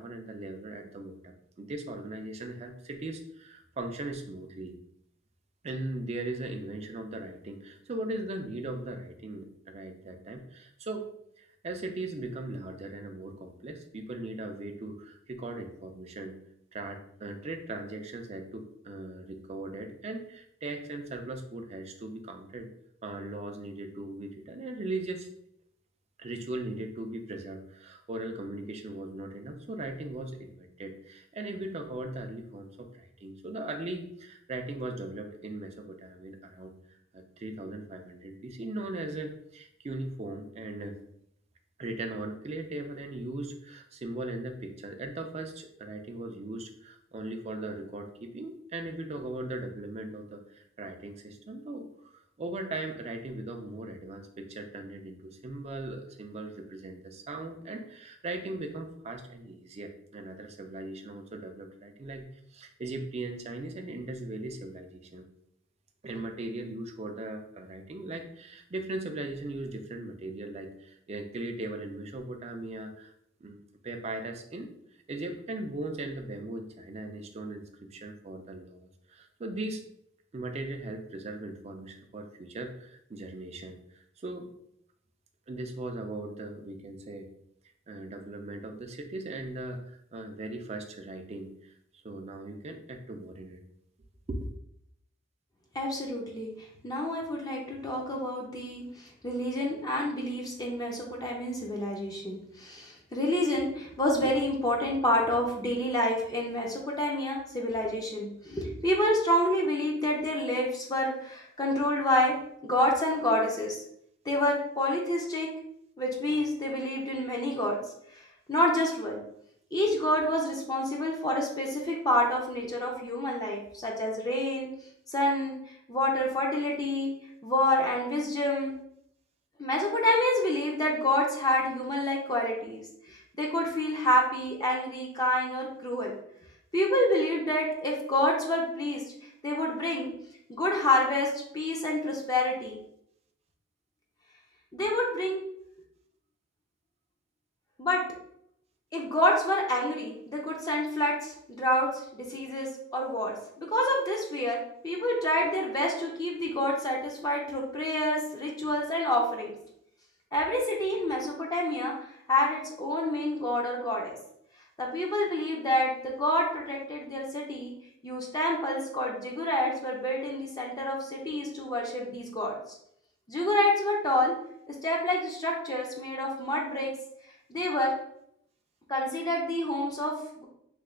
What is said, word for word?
and the leveler at the bottom. This organization helps cities function smoothly. And there is an invention of the writing. So what is the need of the writing right that time? So as cities become larger and more complex, people need a way to record information. Tra- uh, trade transactions had to uh, recorded, and tax and surplus food has to be counted. Uh, laws needed to be written, and religious ritual needed to be preserved. Oral communication was not enough, so writing was invented. And if we talk about the early forms of writing, so the early writing was developed in Mesopotamia around uh, three thousand five hundred B C, known as a cuneiform, and uh, written on clay table and used symbol and the picture. At the first, writing was used only for the record keeping. And if we talk about the development of the writing system, so over time, writing became more advanced. Picture turned it into symbol. Symbols represent the sound, and writing become fast and easier. Another civilization also developed writing, like Egyptian, Chinese, and Indus Valley civilization. And material used for the uh, writing, like different civilization use different material, like uh, clay table in Mesopotamia, mm, papyrus in Egypt, and bones and the bamboo in China, and stone inscription for the laws. So these material help preserve information for future generation. So this was about the, we can say, uh, development of the cities and the uh, very first writing. So now you can add to more in it. Absolutely. Now I would like to talk about the religion and beliefs in Mesopotamian civilization. Religion was very important part of daily life in Mesopotamia civilization. People strongly believed that their lives were controlled by gods and goddesses. They were polytheistic, which means they believed in many gods, not just one. Each god was responsible for a specific part of nature of human life, such as rain, sun, water, fertility, war, and wisdom. Mesopotamians believed that gods had human like qualities. They could feel happy, angry, kind, or cruel. People believed that if gods were pleased, they would bring good harvest, peace, and prosperity. They would bring, but if gods were angry, they could send floods, droughts, diseases, or wars. Because of this fear, people tried their best to keep the gods satisfied through prayers, rituals, and offerings. Every city in Mesopotamia had its own main god or goddess. The people believed that the god protected their city, used temples called ziggurats were built in the center of cities to worship these gods. Ziggurats were tall, step-like structures made of mud bricks. They were considered the homes of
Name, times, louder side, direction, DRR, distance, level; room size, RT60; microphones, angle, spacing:
voice 1, 0.0-4.8 5.6-11.0 11.4-16.4 16.7-22.7 23.0-25.3 26.2-36.7 37.1-41.0 41.8-51.8 52.4-62.2 62.5-65.3 66.0-73.1 73.4-73.6 73.8-74.7 75.1-79.8 80.3-83.8 84.2-84.5 85.5-87.3 87.9-91.5 92.0-93.6 94.3-94.5, right 2 dB, 35° right, 5 dB, 0.4 m, -39 dB
voice 2, 95.7-96.5 96.8-112.4 112.6-113.8 114.2-115.5 116.0-117.8 118.1-119.2 119.7-124.7 125.1-127.1 127.4-128.7 129.6-136.1 136.7-139.0 139.4-140.1 140.5-142.8 144.7-145.4 147.8-148.0 148.9-154.6 154.8-159.5 160.3-164.2 164.8-167.7 168.0-172.5 173.3-174.3 174.7-176.9 177.5-177.9 178.9-180.5, left 1 dB, 20° left, -1 dB, 0.5 m, -28 dB
3.2 x 2.2 x 3.6 m, 0.72 s
head